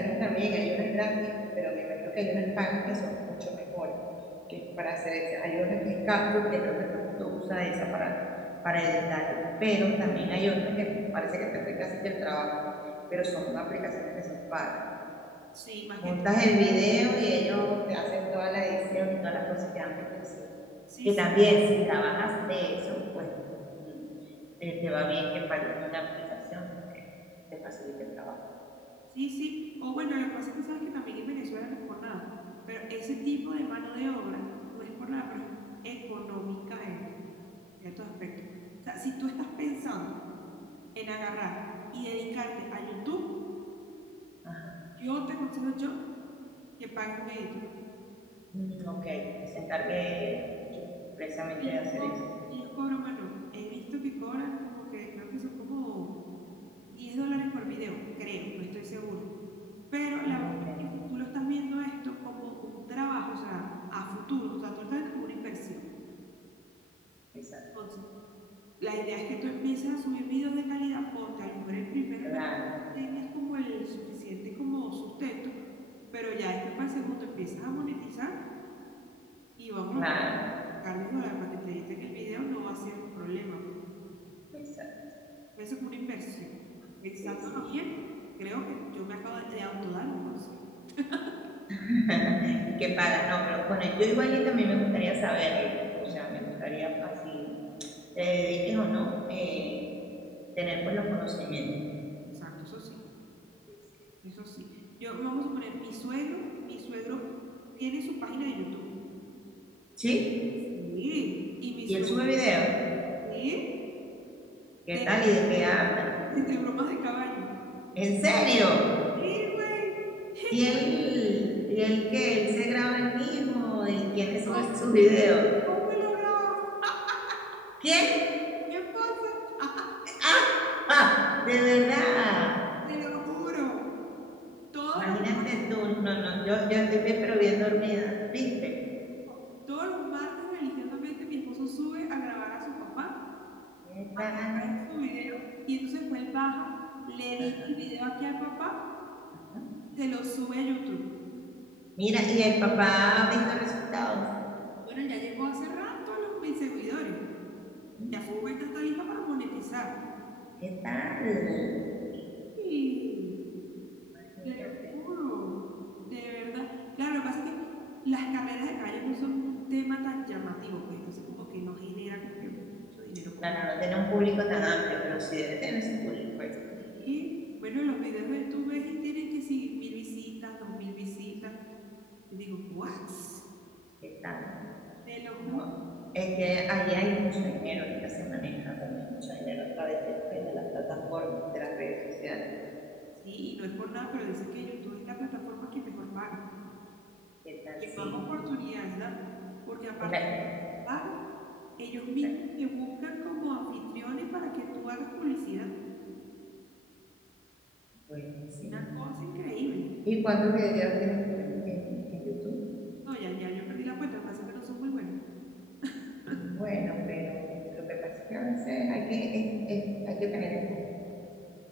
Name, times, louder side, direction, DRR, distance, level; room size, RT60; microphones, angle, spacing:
voice 1, 0.0-4.0 4.5-8.2 8.6-12.5 13.1-14.7 16.0-20.5 21.0-23.3 23.7-24.0 24.6-26.7 27.5-28.4 44.4-44.7 48.5-49.3 49.5-50.4 51.2-52.1 60.3-60.8 67.5-67.6 72.2-72.7 79.9-80.4 84.5-84.9 87.2-87.6 91.7-97.5 97.8-97.9 98.2-99.8 100.6-101.7 110.0-110.3 111.9-112.7 114.9-116.1 118.0-118.9 120.5-125.5 127.8-128.3 130.2-132.6 135.0-138.7 143.8-144.6 147.4-147.7 149.5-149.7 152.0-154.3 158.0-158.5 160.6-161.8 164.1-164.9 172.4-172.5 173.4-176.5 184.0-184.5 185.4-185.7 186.1-192.5 197.4-198.2 200.0-200.5 208.1-208.3 208.6-208.9 210.1-212.6 216.3-220.8, equal, 5° right, -2 dB, 0.8 m, -29 dB
voice 2, 15.5-16.2 20.9-21.1 27.6-27.7 29.1-29.5 29.8-32.2 32.7-34.4 34.7-35.5 35.8-37.1 37.8-38.3 38.9-40.2 40.9-41.6 41.9-43.3 45.0-46.0 46.8-47.6 50.7-50.8 51.6-52.1 52.5-56.1 56.9-59.2 59.9-60.5 60.8-65.8 67.7-68.0 68.8-75.6 76.1-78.4 79.6-80.1 80.8-83.6 85.6-86.5 87.0-87.9 88.4-90.5 91.0-91.3 96.0-96.5 102.4-103.0 104.2-104.6 105.0-107.3 107.8-108.8 110.7-112.1 113.2-113.7 114.8-115.1 116.3-117.5 119.2-119.9 120.3-120.8 124.5-124.7 125.7-127.4 128.7-130.0 132.8-133.8 134.7-135.3 139.3-139.4 139.7-143.2 144.2-144.3 144.5-145.4 145.7-146.7 147.1-148.8 150.0-151.0 154.8-157.2 158.1-159.9 162.1-162.3 162.6-163.4 164.4-165.6 166.0-167.6 168.0-172.6 173.0-173.6 176.8-177.3 177.6-181.5 182.3-183.4 185.1-185.8 193.2-196.4 197.8-199.2 199.7-200.1 200.8-201.2 201.8-205.7 208.6-209.9 213.1-215.2 215.8-216.5, right 1 dB, 65° right, 2 dB, 0.8 m, -35 dB
7.4 x 3.8 x 6.4 m, 3.0 s
head